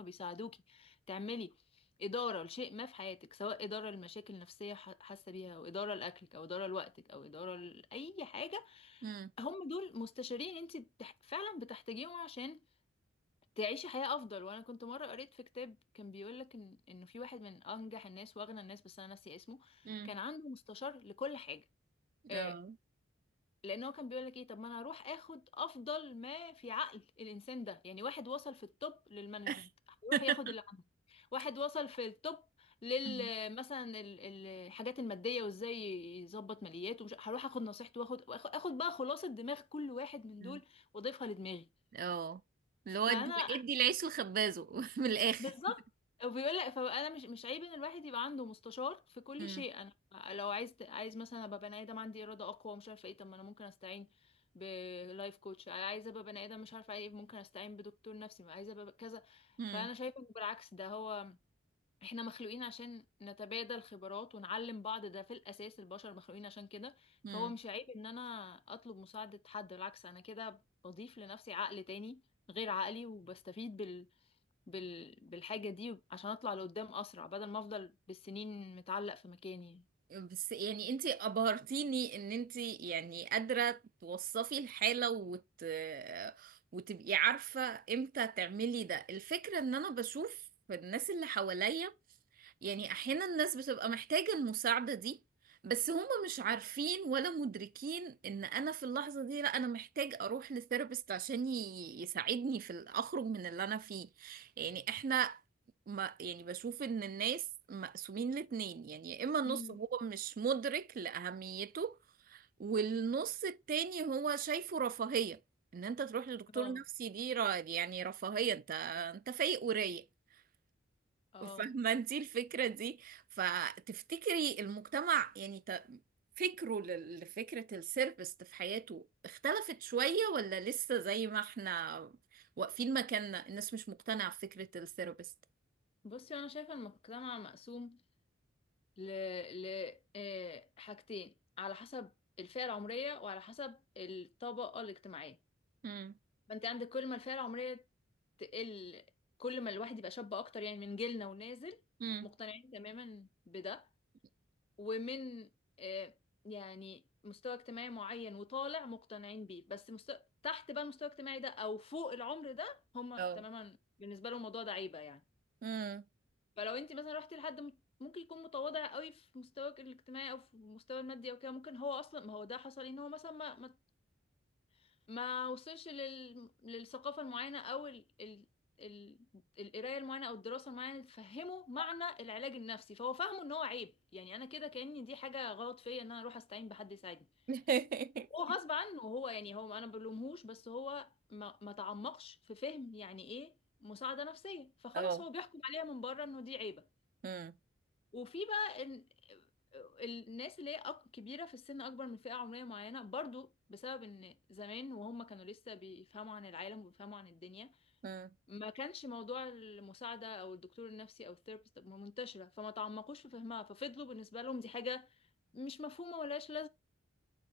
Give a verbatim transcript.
بيساعدوكي تعملي إدارة لشيء ما في حياتك، سواء إدارة لمشاكل نفسية حاسة بيها، أو إدارة لأكلك، أو إدارة لوقتك، أو إدارة لأي حاجة، مم. هم دول مستشارين أنت بتح... فعلا بتحتاجيهم عشان تعيشي حياة أفضل. وأنا كنت مرة قريت في كتاب كان بيقولك إن... إنه في واحد من أنجح الناس وأغنى الناس، بس أنا ناسي اسمه، مم. كان عنده مستشار لكل حاجة. آه، اه لأنه هو كان بيقولك إيه، طب ما أنا أروح آخد أفضل ما في عقل الإنسان ده. يعني واحد وصل في التوب للمانجمنت يروح ياخد اللي عنده، واحد وصل في التوب لل مثلا ال- ال- الحاجات الماديه وازاي يظبط مالياته، ومش هروح اخد نصيحته، واخد واخد اخد بقى خلاصه دماغ كل واحد من دول واضيفها لدماغي. اه اللي هو ادي فانا ادي العيش لخبازه من الاخر. بالظبط. وبيقول لك فانا مش مش عيب ان الواحد يبقى عنده مستشار في كل مم. شيء. انا لو عايز عايز مثلا ابقى بني ادم عندي اراده اقوى ومش عارفه ايه، طب ما انا ممكن استعين بلايف كوتش. عايزه ابقى بني ادم مش عارفه ايه، ممكن استعين بدكتور نفسي. عايزه ابقى كذا. مم. فانا شايفه إن بالعكس، ده هو احنا مخلوقين عشان نتبادل خبرات ونعلم بعض. ده في الاساس البشر مخلوقين عشان كده. فهو مم. مش عيب ان انا اطلب مساعدة حد، بالعكس انا كده بضيف لنفسي عقل تاني غير عقلي، وبستفيد بال... بال... بالحاجة دي عشان اطلع لقدام اسرع، بدل ما افضل بالسنين متعلق في مكاني. بس يعني انتي ابهرتيني ان انتي يعني قادرة توصفي الحالة وت... وتبقي عارفة امتى تعملي ده. الفكرة ان انا بشوف في الناس اللي حواليا يعني احيانا الناس بتبقى محتاجة المساعدة دي، بس هم مش عارفين ولا مدركين ان انا في اللحظة دي لا انا محتاج اروح لثيرابيست عشان ي- يساعدني في ال- اخرج من اللي انا فيه. يعني احنا ما يعني بشوف ان الناس مقسومين لاتنين، يعني يا اما النص مم. هو مش مدرك لأهميته، والنص التاني هو شايفه رفاهية. ان انت تروح لدكتور اه نفسي دي را- يعني رفاهية، انت انت فايق ورايق. اه فاهمة انتي الفكرة دي؟ فتفتكري المجتمع يعني ت- فكره ل- لفكرة السيرفست في حياته اختلفت شوية، ولا لسه زي ما احنا واقفين مكاننا الناس مش مقتنعة بفكرة السيرفست؟ بصي، انا شايفه المجتمع مقسوم ل... ل... آه، حاجتين، على حسب الفئة العمرية وعلى حسب الطبقة الاجتماعية. مم. فانت عندك كل ما الفئة العمرية تقل، كل ما الواحد يبقى شاب اكتر، يعني من جيلنا ونازل مم. مقتنعين تماما بده. ومن آه، يعني مستوى اجتماعي معين وطالع مقتنعين بيه. بس مستوى تحت بقى المستوى الاجتماعي ده او فوق العمر ده، هم اه تماما بالنسبة لهم الموضوع ده عيبة يعني. مم. فلو انت مثلا رحتي لحد م- ممكن يكون متواضع قوي في مستواك الاجتماعي او في المستوى المادي او كده، ممكن هو اصلا، ما هو ده حصل ان هو مثلا ما ما, ما وصلش لل... للثقافة المعينة او ال... ال... ال... القراية المعينة او الدراسة المعينة اللي تفهمه معنى العلاج النفسي. فهو فاهمه ان هو عيب، يعني انا كده كأني دي حاجة غلط فيا ان انا اروح استعين بحد يساعدني. هو غصب عنه، هو يعني هو انا بلومهوش، بس هو ما, ما تعمقش في فهم يعني ايه مساعدة نفسية، فخلاص اه هو بيحكم عليها من بره انه دي عيبة. مم. وفي بقى ال... الناس اللي هي أك- كبيرة في السن، أكبر من فئة عمرية معينة، برضو بسبب إن زمان وهم كانوا لسه بيفهموا عن العالم وبيفهموا عن الدنيا، مم. ما كانش موضوع المساعدة أو الدكتور النفسي أو الثيرابيست منتشرة، فما تعمقوش في فهمها، ففضلوا بالنسبة لهم دي حاجة مش مفهومة ولاش لازمة.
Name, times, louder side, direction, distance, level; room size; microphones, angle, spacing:
voice 1, 0.0-1.5 2.0-12.6 13.6-21.6 22.3-22.6 23.6-29.7 30.0-30.6 31.1-41.7 42.9-43.6 45.4-45.8 46.2-54.1 54.5-61.4 62.0-72.2 72.5-74.1 74.7-79.8 109.5-109.8 116.5-116.8 121.3-121.7 136.0-138.0 139.0-142.1 142.4-145.4 146.5-147.8 148.4-149.0 149.4-151.8 152.2-153.9 154.8-155.5 155.8-156.1 156.4-165.2 166.6-173.8 175.1-178.5 178.8-187.3 188.3-193.5 193.8-196.9 198.1-199.4 199.7-207.7 208.5-215.1 215.5-216.7, left 5 dB, 30° left, 0.4 m, -43 dB
voice 2, 22.3-22.7 29.5-29.6 30.1-30.4 33.1-33.3 40.4-40.6 42.0-42.4 42.9-45.4 49.4-49.6 59.6-59.9 67.2-67.5 80.1-90.4 90.7-91.9 92.4-95.2 95.6-105.4 105.9-111.9 112.6-115.4 115.7-120.0 121.4-126.0 126.4-132.1 132.6-135.2 145.8-146.1 152.0-152.3 163.2-163.4 165.6-166.0 187.5-188.3 194.9-195.2 197.2-197.5 208.0-208.3, right 7 dB, 45° right, 0.4 m, -36 dB
6.4 x 4.8 x 3.9 m
head